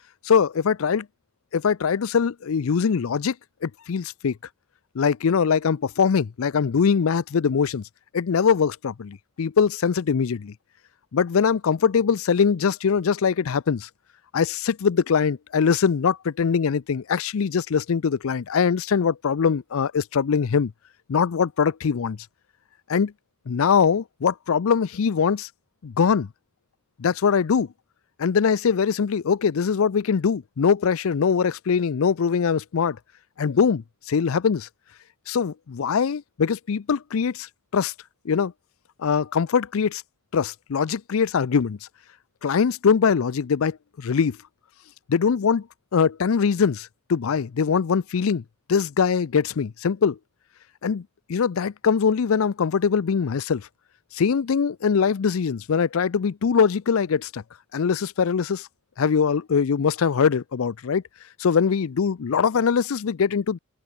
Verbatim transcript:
So if I try if I try to sell using logic, it feels fake, like you know like I'm performing, like I'm doing math with emotions. It never works properly. People sense it immediately. But when I'm comfortable selling, just you know just like it happens, I sit with the client, I listen, not pretending anything, actually just listening to the client. I understand what problem uh, is troubling him, not what product he wants. And now what problem he wants, gone. That's what I do. And then I say very simply, okay, this is what we can do. No pressure, no over explaining, no proving I'm smart. And boom, sale happens. So why? Because people creates trust, you know uh, comfort creates trust, logic creates arguments. Clients don't buy logic, they buy relief. They don't want uh, ten reasons to buy, they want one feeling: this guy gets me. Simple. And you know that comes only when I'm comfortable being myself. Same thing in life decisions. When I try to be too logical, I get stuck. Analysis paralysis, have you all uh, you must have heard it about, right? So when we do lot of analysis, we get into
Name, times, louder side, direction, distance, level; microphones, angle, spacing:
voice 1, 0.2-1.1 1.5-3.4 3.6-4.4 4.9-7.8 8.1-10.5 11.1-13.9 14.3-20.7 21.1-22.2 22.9-23.1 23.5-25.5 25.8-26.3 27.0-27.7 28.2-33.0 33.4-34.7 35.3-37.9 38.3-38.5 39.0-40.0 40.3-41.8 42.4-44.4 45.1-45.7 45.9-48.4 48.7-50.2 50.8-51.0 51.3-53.7 54.1-57.4 57.7-58.7 59.0-61.0 61.4-63.6, left 6 dB, 75° left, 0.5 m, -22 dB
head